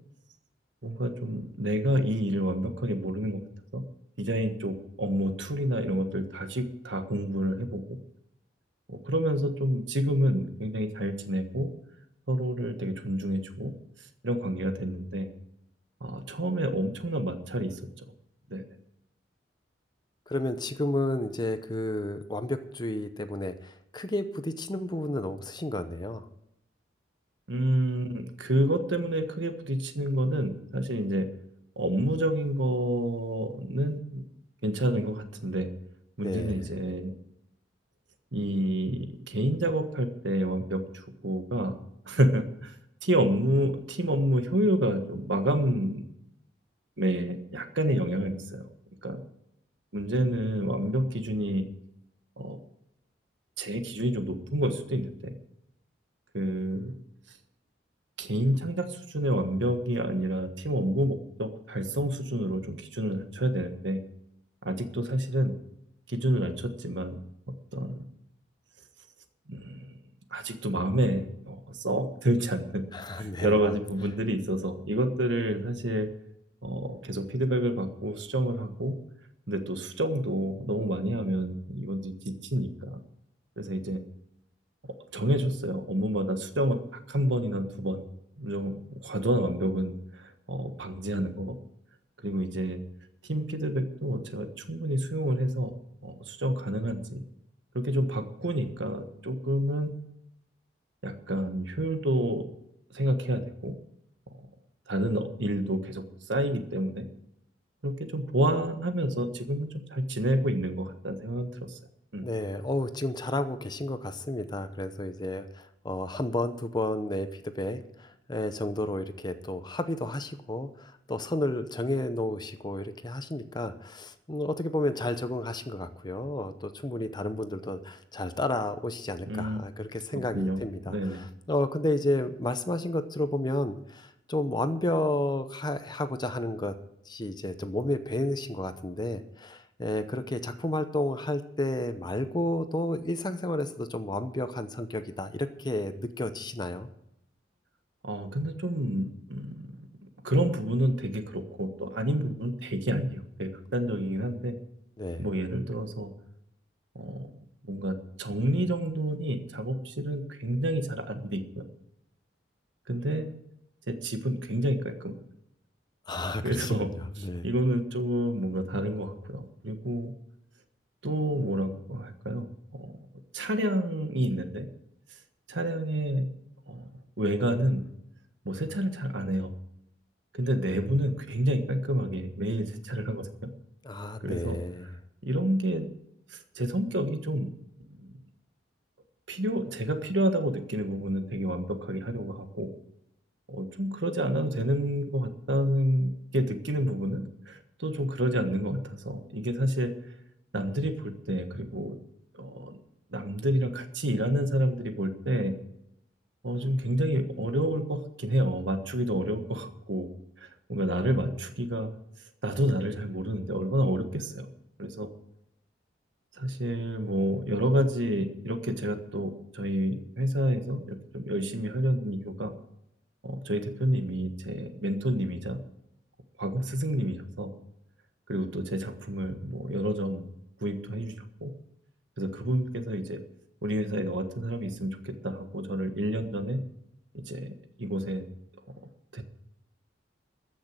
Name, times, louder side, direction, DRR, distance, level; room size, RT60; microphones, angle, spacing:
voice 1, 0.8-3.4 3.7-3.8 4.2-8.0 8.9-11.7 12.3-13.7 14.2-15.3 16.0-17.8 18.5-18.6 27.5-31.3 31.8-34.2 34.6-35.7 36.2-37.1 38.3-41.7 42.0-42.7 43.0-46.0 47.0-48.7 49.0-49.2 49.9-51.6 52.4-52.6 53.6-55.3 56.3-56.9 58.2-64.0 64.6-65.6 66.1-67.2 67.7-68.1 69.5-69.9 70.3-72.8 73.2-76.1 76.6-79.0 79.5-83.0 83.6-84.0 84.8-86.8 87.1-88.0 88.4-91.6 92.2-92.8 93.2-95.7 96.0-97.2 97.7-100.0 101.0-102.4 102.9-103.7 104.3-104.5 104.9-107.1 107.8-111.8 112.1-112.2 129.3-129.6 130.1-130.6 130.9-131.2 148.0-149.9 150.2-154.6 155.2-156.1 156.9-157.3 157.7-161.6 162.9-163.4 163.9-165.1 166.4-166.9 167.4-170.1 171.0-172.9 173.3-174.7 175.5-176.3 176.7-176.9 177.2-177.9 178.4-179.5 180.3-183.5 184.2-184.6 185.2-185.9 186.3-187.5 187.9-188.1 189.3-192.7 193.5-199.9 200.5-202.0 202.3-202.8 203.1-205.5 206.4-210.1 210.4-211.9 212.4-214.5 214.8-215.1 216.4-222.5 223.2-225.6 226.4-227.5 228.3-230.3 230.6-231.5 232.2-233.2 233.6-236.6 237.1-238.2 239.1-239.2, right 1 dB, 80° right, 8 dB, 1.5 m, -29 dB
voice 2, 20.3-26.2 36.2-36.7 72.9-73.8 112.2-136.7 137.1-146.9 155.0-155.2 166.1-166.9 167.2-167.5 183.8-184.9, left 1 dB, 25° left, 10 dB, 0.8 m, -31 dB
14.5 x 6.5 x 8.8 m, 0.79 s
head